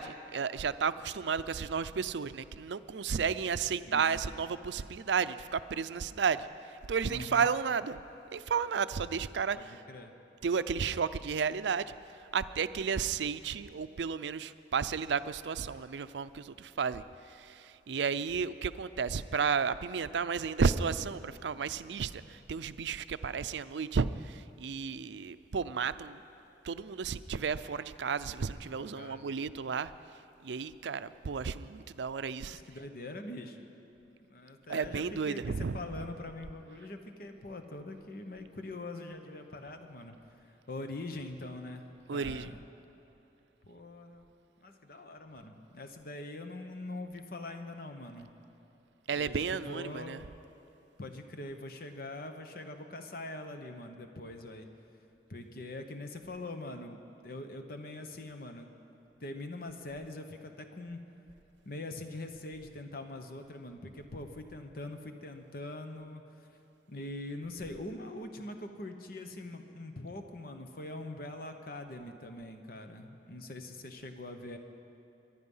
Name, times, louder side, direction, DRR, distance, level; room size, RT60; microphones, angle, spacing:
voice 1, 0.0-8.0 8.3-9.8 10.4-26.2 26.6-29.9 30.4-32.6 34.7-36.0 42.1-42.5 49.1-50.3, right 6 dB, 80° right, 14 dB, 0.5 m, -33 dB
voice 2, 7.1-7.5 9.6-10.1 28.9-29.2 32.5-33.7 34.3-42.6 43.6-44.3 44.6-48.3 49.2-50.2 51.0-54.7 55.3-58.7 59.2-61.0 61.6-66.2 66.9-74.6, left 2 dB, 55° left, 6 dB, 1.1 m, -43 dB
23.5 x 11.0 x 5.6 m, 3.0 s
head